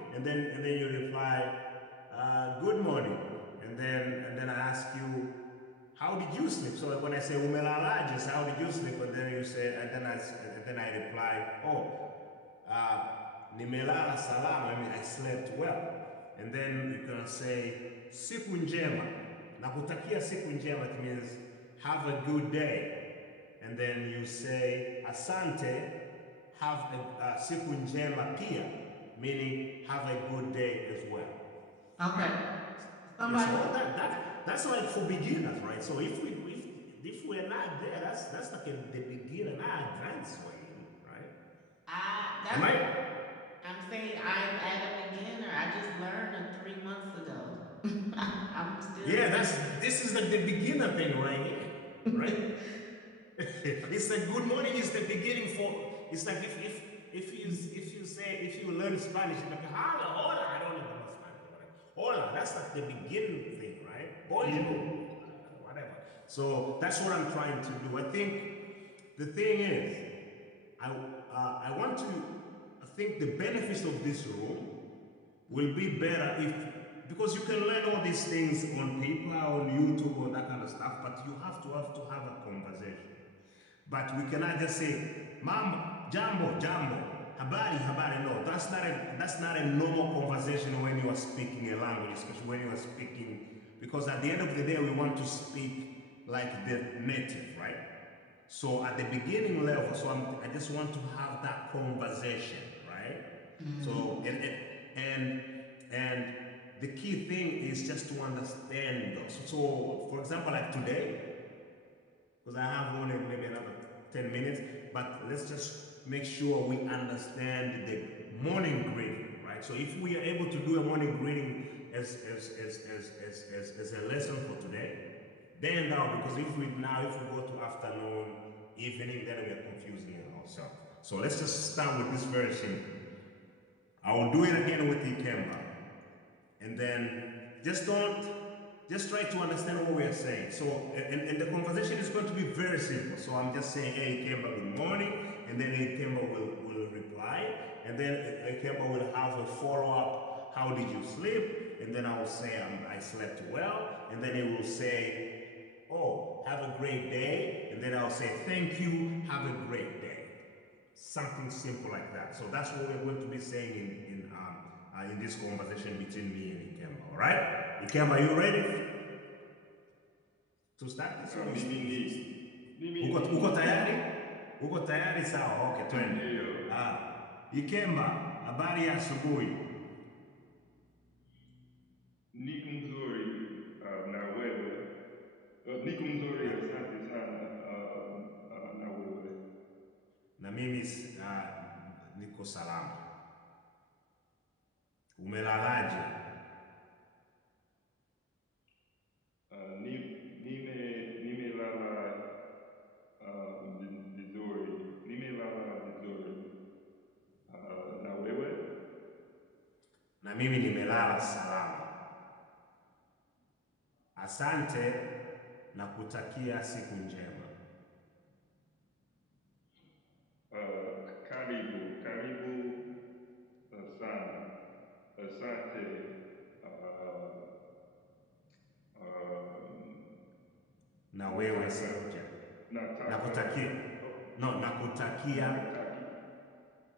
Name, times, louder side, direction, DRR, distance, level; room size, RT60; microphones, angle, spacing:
voice 1, 0.1-1.5 2.1-3.2 3.6-5.3 6.0-11.8 12.6-13.0 13.5-15.8 16.4-17.7 18.1-19.1 19.6-21.4 21.8-22.8 23.6-25.9 26.5-28.7 29.2-29.5 29.8-31.3 32.1-32.3 33.3-34.1 34.5-36.6 36.9-41.3 42.5-42.8 49.0-51.7 52.1-52.3 53.4-56.8 57.1-61.7 62.0-64.8 65.2-66.0 66.3-68.3 69.2-70.0 70.8-71.0 71.3-72.2 73.0-74.7 75.5-76.7 77.0-83.0 83.9-85.0 85.4-87.1 87.4-93.4 93.9-95.7 96.3-97.8 98.5-103.2 103.8-104.6 104.9-105.3 105.9-106.3 106.8-111.1 112.5-113.7 114.1-114.5 114.9-115.7 116.0-121.6 121.9-125.0 125.5-128.3 128.8-130.7 131.0-132.8 134.0-135.6 136.6-137.2 137.6-138.3 138.9-147.5 147.8-150.1 150.5-151.4 151.8-155.2 155.9-160.2 161.0-164.6 164.9-167.4 167.8-168.7 170.8-171.9 173.0-174.0 174.6-176.2 176.7-177.0 177.5-179.6 186.4-186.5 190.4-193.0 195.2-196.1 210.2-211.8 214.2-215.1 215.7-217.5 231.1-231.8 232.1-232.2 233.1-233.7 234.4-235.5, left 2 dB, 85° left, 2 dB, 0.6 m, -34 dB
voice 2, 32.0-32.3 33.2-33.5 41.9-42.6 43.6-49.3 52.6-52.8 57.4-57.6 64.4-64.6 75.5-75.6 103.6-104.0, equal, 5° right, -6 dB, 1.2 m, -36 dB
voice 3, 171.3-172.2 172.8-173.9 175.9-176.7 182.3-184.9 185.6-188.2 188.5-189.3 199.5-202.2 203.2-206.5 207.5-208.6 220.5-220.9 221.2-222.9 223.7-224.5 225.2-226.1 226.6-227.4 228.9-230.0 231.3-232.0 232.7-233.5 234.0-234.1 235.3-236.0, left 1 dB, 55° left, 0 dB, 0.8 m, -40 dB
11.0 x 5.1 x 2.7 m, 2.4 s
head